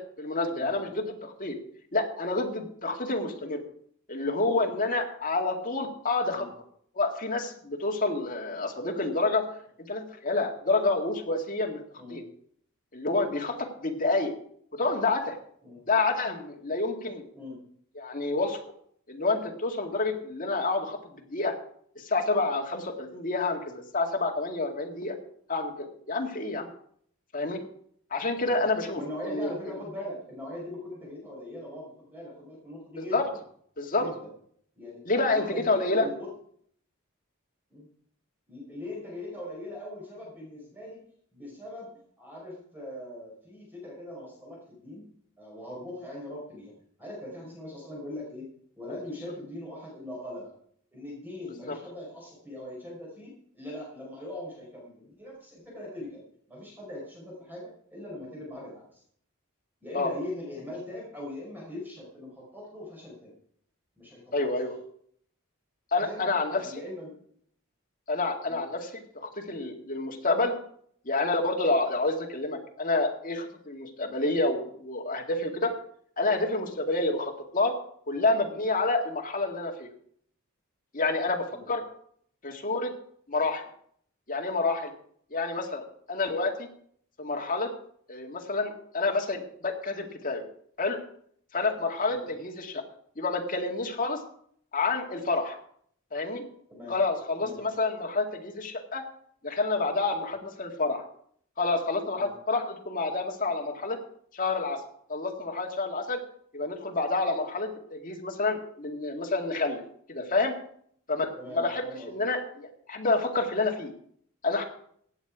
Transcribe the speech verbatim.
بالمناسبه انا مش ضد التخطيط، لا انا ضد التخطيط المستمر اللي هو ان انا على طول اقعد اخطط. في ناس بتوصل يا صديقي لدرجه انت لا تتخيلها، درجه وسواسيه من التخطيط اللي هو بيخطط بالدقائق، وطبعا ده عته ده عته لا يمكن يعني وصفه، ان هو انت توصل لدرجه ان انا اقعد اخطط بالدقيقه، الساعه سبعة خمسة وثلاثين دقيقه هعمل كذا، الساعه سبعة ثمانية وأربعين دقيقه هعمل كذا. يا عم في ايه يا عم؟ فاهمني؟ عشان كده انا بشوف النوعيه دي خد بالك، النوعيه دي بتكون انتاجيتها قليله برضه، خد بالك خد بالك النقطه دي بالظبط بالظبط. ليه بقى انتاجيتها قليله؟ ليه انتاجيتها قليله؟ اول سبب بالنسبه لي بسبب عارف في فكره كده انا اوصلك في الدين وهربطها يعني ربط بيها. عارف كان في حديث النبي صلى الله عليه وسلم بيقول لك ايه؟ ولن يشارك الدين احد الا غلبه. ان الدين مفيش حد هيتعصب فيه او هيتشدد فيه الا لا لما هيقع مش هيكمل. دي نفس الفكره التيبيكال، مفيش حد هيتشدد في حاجه الا لما تيجي معاه بالعكس. يا اما هيعمل اهمال تام او يا اما هيفشل في المخطط له فشل تام. مش هيخطط. ايوه ايوه. انا انا عن نفسي انا انا عن نفسي تخطيطي للمستقبل، يعني انا برضو لو عايز اكلمك انا ايه خطتي المستقبليه واهدافي وكده، انا اهدافي المستقبليه اللي بخطط لها كلها مبنيه على المرحله اللي انا فيها. يعني انا بفكر في صوره مراحل. يعني ايه مراحل؟ يعني مثلا انا دلوقتي في مرحله مثلا انا مثلا كاتب كتاب حلو، فانا في مرحله تجهيز الشقه، يبقى ما تكلمنيش خالص عن الفرح، فاهمني؟ خلاص خلصت مثلا مرحله تجهيز الشقه، دخلنا بعدها على مرحله مثلا الفرح، خلاص خلصنا مرحله الفرح ندخل بعدها مثلا على مرحله شهر العسل، خلصنا مرحله شهر العسل يبقى ندخل بعدها على مرحله التجهيز مثلا مثلا نخلف كده، فاهم؟ فما ما بحبش ان انا احب افكر في اللي انا فيه. انا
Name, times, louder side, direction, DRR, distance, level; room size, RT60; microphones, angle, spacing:
voice 1, 0.0-1.6 1.9-3.6 4.1-6.5 6.9-9.4 9.9-11.8 12.1-12.2 12.9-14.3 14.7-15.4 15.9-17.2 18.0-18.6 19.1-21.5 22.0-25.2 25.5-26.7 27.3-27.6 28.1-29.5 33.1-33.2 33.8-34.0 35.1-36.1 51.7-51.8 59.9-60.1 64.3-64.7 65.9-66.7 68.1-70.5 71.1-75.7 76.2-77.7 78.1-79.9 80.9-81.8 82.4-82.9 83.3-83.7 84.3-84.9 85.3-86.7 87.2-87.7 88.1-90.4 90.8-91.0 91.5-92.8 93.2-94.2 94.7-95.6 96.1-96.4 96.9-99.0 99.4-101.0 101.6-104.0 104.3-104.8 105.1-106.2 106.5-109.8 110.1-110.6 111.1-113.9 114.4-114.6, left 3 dB, 40° left, 2 dB, 2.0 m, -28 dB
voice 2, 28.9-33.4 34.0-34.3 34.8-36.3 37.7-37.9 38.5-41.0 41.3-41.9 42.2-45.0 45.4-46.7 47.0-48.5 48.7-50.5 50.9-56.2 56.5-59.0 59.8-63.3 64.0-64.7 66.0-66.2 66.5-67.1 68.4-68.6 81.5-81.7 92.1-92.3 96.7-96.9 97.4-97.6 102.1-102.3 111.4-112.1, left 1 dB, 10° right, -4 dB, 5.2 m, -41 dB
16.0 x 8.5 x 4.9 m, 0.63 s
head